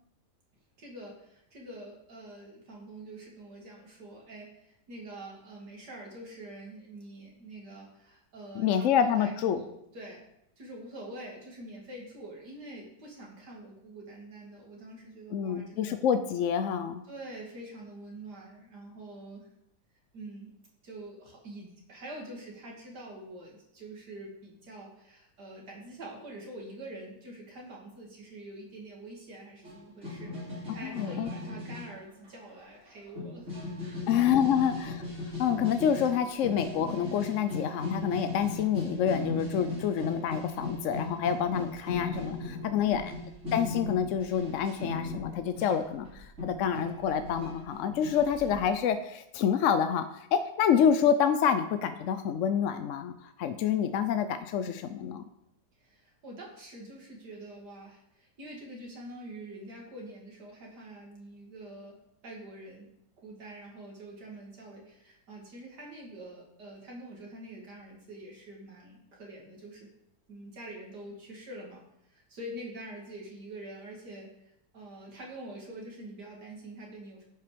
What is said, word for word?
这个这个呃，房东就是跟我讲说，哎，那个呃，没事儿，就是你那个呃，免费让他们住。对，就是无所谓，就是免费住，因为不想看我孤孤单单的。我当时觉得哇，嗯，真的，就是过节哈。对，非常的温暖。然后，嗯，就好以还有就是他知道我就是比较呃胆子小，或者说我一个人就是看房子，其实有一点点危险还是怎么回事，他还特意把他干儿子叫来陪我。嗯，可能就是说他去美国可能过圣诞节哈，他可能也担心你一个人就是住住着那么大一个房子，然后还要帮他们看呀什么的，他可能也担心，可能就是说你的安全呀什么，他就叫了可能他的干儿子过来帮忙哈，啊，就是说他这个还是挺好的哈。哎，那你就是说当下你会感觉到很温暖吗？还就是你当下的感受是什么呢？我当时就是觉得哇，因为这个就相当于人家过年的时候害怕你一个外国人孤单，然后就专门叫了啊，其实他那个呃，他跟我说他那个干儿子也是蛮可怜的，就是嗯，家里人都去世了嘛，所以那个干儿子也是一个人，而且呃，他跟我说就是你不要担心，他对你有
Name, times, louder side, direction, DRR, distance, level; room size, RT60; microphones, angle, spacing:
voice 1, 0.8-9.7 9.9-10.2 10.6-16.0 17.1-19.5 20.1-20.5 20.8-34.1 34.4-34.6 42.8-43.1 55.8-61.9 62.2-62.9 63.2-69.9 70.3-74.3 74.7-77.2, right 1 dB, 75° right, -2 dB, 3.0 m, -45 dB
voice 2, 8.5-9.6 15.3-17.0 30.8-31.3 34.1-35.0 35.4-43.1 43.5-55.2, left 8 dB, 65° left, 9 dB, 0.8 m, -27 dB
sound 1, 29.6-29.7 30.0-31.8 32.2-32.3 32.6-32.7 32.9-48.7, left 3 dB, 45° right, 3.5 m, -38 dB
13.0 x 5.7 x 5.1 m, 0.82 s
omnidirectional pair, 1.8 m